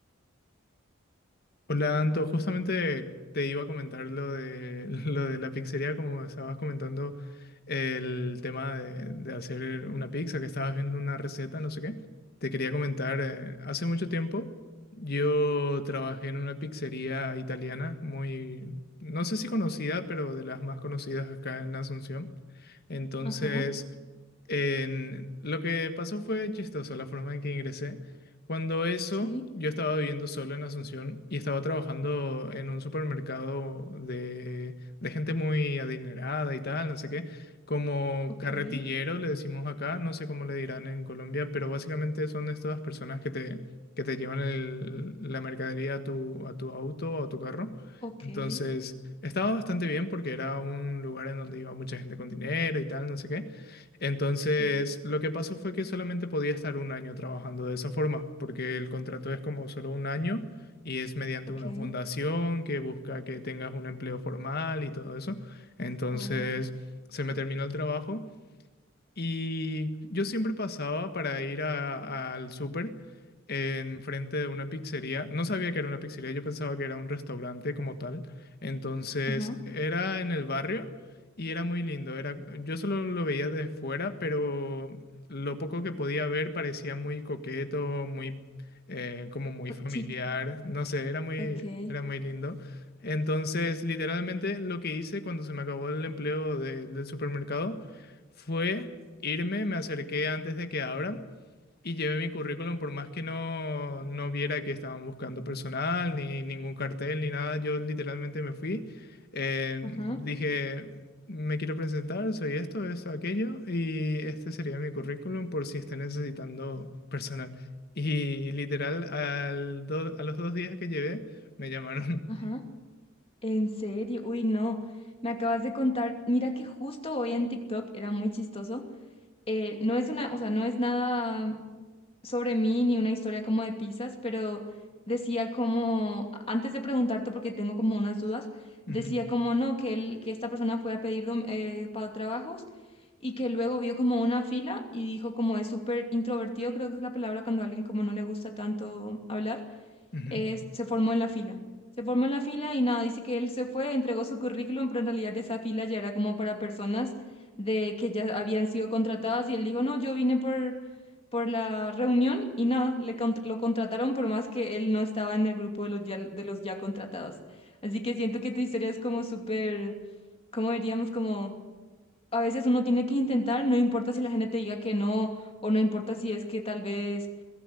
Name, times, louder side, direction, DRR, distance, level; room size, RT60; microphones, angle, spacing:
voice 1, 1.7-3.1 3.3-7.1 7.4-11.9 12.4-14.5 15.0-22.3 22.6-23.8 24.5-28.0 28.5-34.7 35.0-43.6 44.0-47.7 48.2-48.9 49.2-60.4 60.8-66.7 67.1-68.2 69.2-72.9 73.5-78.2 78.6-80.9 81.4-85.0 85.3-88.4 88.9-91.6 91.9-98.1 98.4-98.9 99.2-101.2 101.8-117.6 118.0-121.2 121.6-122.2 138.9-139.1 150.1-150.4, left 2 dB, 50° left, 8 dB, 1.5 m, -32 dB
voice 2, 23.2-23.6 29.2-29.4 38.5-38.8 48.0-48.6 54.6-54.7 61.6-61.9 66.1-66.6 79.3-79.5 89.9-90.0 91.4-91.9 110.0-110.2 122.3-122.6 123.4-124.8 125.2-128.8 129.5-131.6 132.2-134.6 135.1-138.4 138.9-142.6 143.2-149.6 150.3-151.6 152.0-157.1 157.6-160.7 161.3-167.3 167.8-169.9 170.5-171.5 172.3-175.3 175.6-177.2, left 1 dB, 30° left, 3 dB, 2.6 m, -30 dB
22.5 x 13.5 x 9.9 m, 1.3 s
head